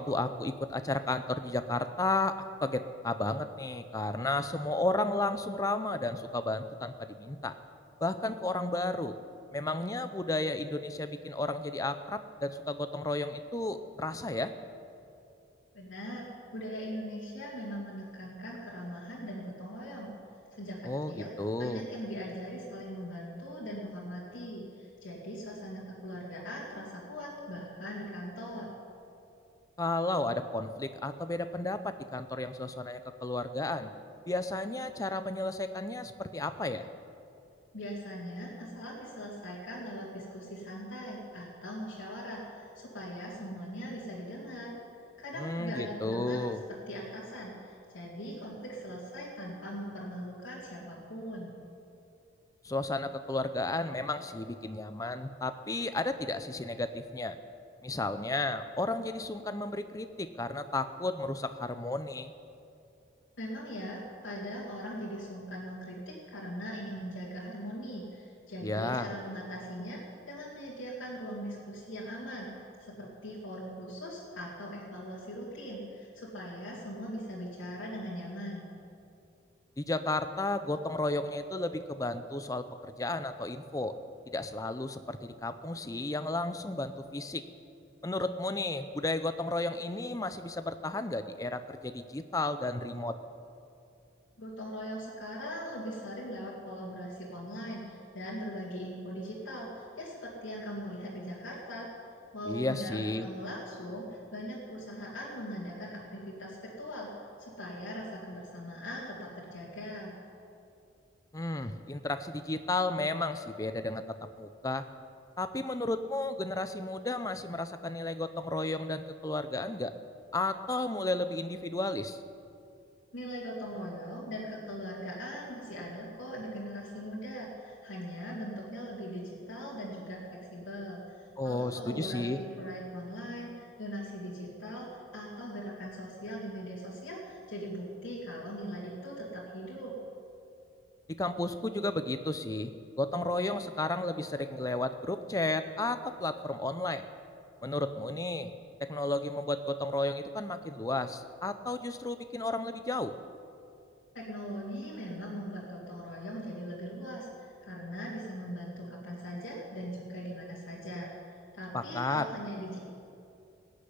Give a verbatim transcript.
Waktu aku ikut acara kantor di Jakarta, aku kaget ah, banget nih karena semua orang langsung ramah dan suka bantu tanpa diminta. Bahkan ke orang baru. Memangnya budaya Indonesia bikin orang jadi akrab dan suka gotong royong itu terasa ya? Benar, budaya Indonesia memang menekankan keramahan dan gotong royong. Sejak Oh kecil, gitu. banyak yang diajari saling membantu dan menghormati. Jadi, suasana kekeluargaan terasa kuat, bahkan di kantor. Kalau ada konflik atau beda pendapat di kantor yang suasananya kekeluargaan, biasanya cara menyelesaikannya seperti apa ya? Biasanya, masalah diselesaikan lewat diskusi santai atau musyawarah, supaya semuanya bisa didengar. Kadang Hmm, juga ada gitu. penengah seperti atasan, jadi konflik selesai tanpa mempermalukan siapapun. Suasana kekeluargaan memang sih bikin nyaman, tapi ada tidak sisi negatifnya? Misalnya, orang jadi sungkan memberi kritik karena takut merusak harmoni. Memang ya, kadang orang jadi sungkan mengkritik karena ingin menjaga harmoni. Jadi, cara Ya, mengatasinya dengan menyediakan ruang diskusi yang aman, seperti forum khusus atau evaluasi rutin, supaya semua bisa bicara dengan nyaman. di Jakarta gotong royongnya itu lebih kebantu soal pekerjaan atau info. Tidak selalu seperti di kampung sih yang langsung bantu fisik. Menurutmu nih, budaya gotong royong ini masih bisa bertahan nggak di era kerja digital dan remote? Gotong royong sekarang lebih sering lewat kolaborasi online dan berbagi info digital, ya seperti yang kamu lihat di Jakarta. Walau Iya tidak sih. ketemu langsung, banyak perusahaan mengadakan aktivitas virtual supaya rasa kebersamaan tetap terjaga. Hmm, interaksi digital memang sih beda dengan tatap muka. Tapi menurutmu generasi muda masih merasakan nilai gotong royong dan kekeluargaan nggak? Atau mulai lebih individualis? Nilai gotong royong dan kekeluargaan masih ada kok di generasi muda, hanya bentuknya lebih digital dan juga fleksibel. Lalu Oh, setuju sih. kolaborasi proyek online, donasi digital, atau gerakan sosial di media sosial jadi bukti kalau nilai itu tetap hidup. Di kampusku juga begitu sih. Gotong royong sekarang lebih sering lewat grup chat atau platform online. Menurutmu nih, teknologi membuat gotong royong itu kan makin luas atau justru bikin orang lebih jauh? Teknologi memang membuat gotong royong jadi lebih luas karena bisa membantu kapan saja dan juga di mana saja. Tapi kalau Sepakat. hanya digital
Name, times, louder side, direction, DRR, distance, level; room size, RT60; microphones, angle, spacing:
voice 1, 0.0-7.6 8.0-9.1 9.5-14.5 20.8-21.8 29.8-33.9 34.3-36.9 45.4-46.6 52.6-57.4 57.8-62.3 68.6-69.1 79.8-83.9 84.3-87.4 88.0-93.2 102.5-103.3 111.3-114.9 115.4-119.9 120.3-122.2 131.4-132.4 141.1-142.7 143.0-147.1 147.6-148.5 148.8-153.2 161.7-162.3, left 2 dB, 15° left, 10 dB, 0.5 m, -33 dB
voice 2, 15.7-16.3 16.5-20.1 20.5-21.3 21.6-28.7 37.7-44.7 45.2-51.5 63.4-78.7 94.4-101.9 102.3-110.1 123.1-139.9 154.1-162.8, equal, 85° left, -7 dB, 2.5 m, -40 dB
16.5 x 6.8 x 9.5 m, 2.6 s
head